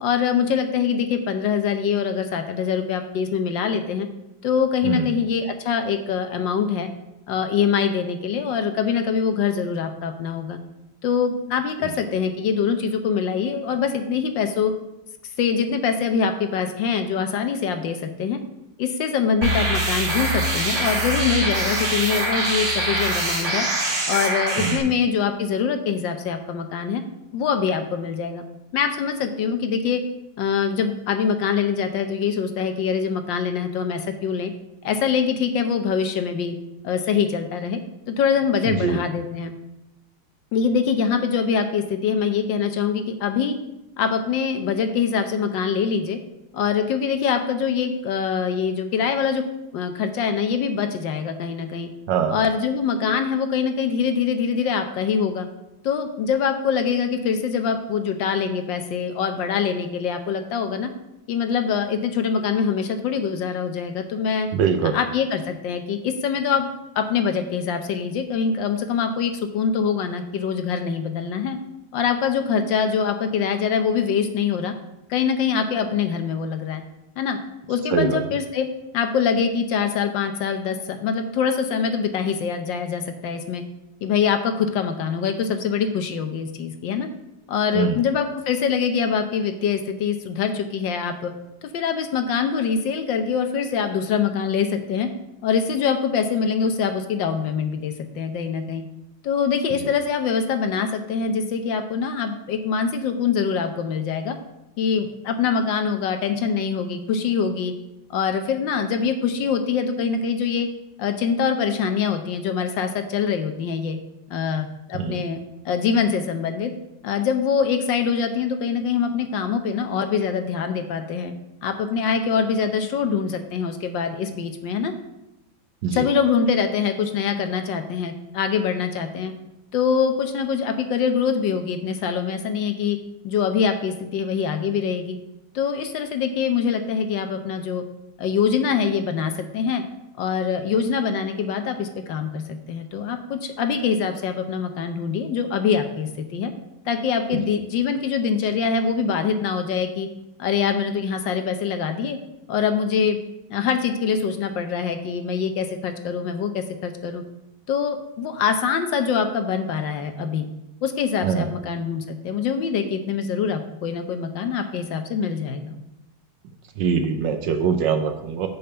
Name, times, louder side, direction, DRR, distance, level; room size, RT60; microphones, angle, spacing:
voice 1, 0.0-4.1 4.4-6.9 7.3-10.6 11.0-14.7 15.4-18.4 18.8-23.7 24.1-27.0 27.3-28.4 28.7-30.0 30.4-34.5 34.8-36.6 36.8-37.8 38.1-39.5 40.5-43.6 44.0-46.2 46.5-49.4 49.7-51.9 52.3-55.5 55.8-60.9 61.3-64.5 64.9-66.7 67.0-71.6 71.9-74.7 75.1-76.8 77.2-77.4 77.7-78.7 78.9-83.6 84.0-87.1 87.5-91.3 91.6-95.1 95.4-98.8 99.2-104.3 104.8-107.7 108.1-110.7 111.0-114.0 114.3-116.7 117.0-121.3 121.6-124.9 125.9-129.3 129.7-133.0 133.2-135.2 135.5-137.8 138.2-139.8 140.2-146.5 146.9-150.1 150.4-152.2 152.5-153.2 153.5-157.2 157.7-160.5 160.8-165.8, left 6 dB, 70° left, 7 dB, 1.3 m, -24 dB
sound 1, 19.4-24.8, right 2 dB, 40° right, 1.6 m, -23 dB
voice 2, 24.6-24.9 38.6-39.0 52.1-52.4 64.5-65.0 77.9-78.2 87.7-88.0 99.8-99.9 115.0-115.3 125.8-126.1 161.2-161.5 166.8-168.5, right 6 dB, 70° right, 7 dB, 1.2 m, -23 dB
6.7 x 5.2 x 6.7 m, 0.93 s
omnidirectional pair, 2.3 m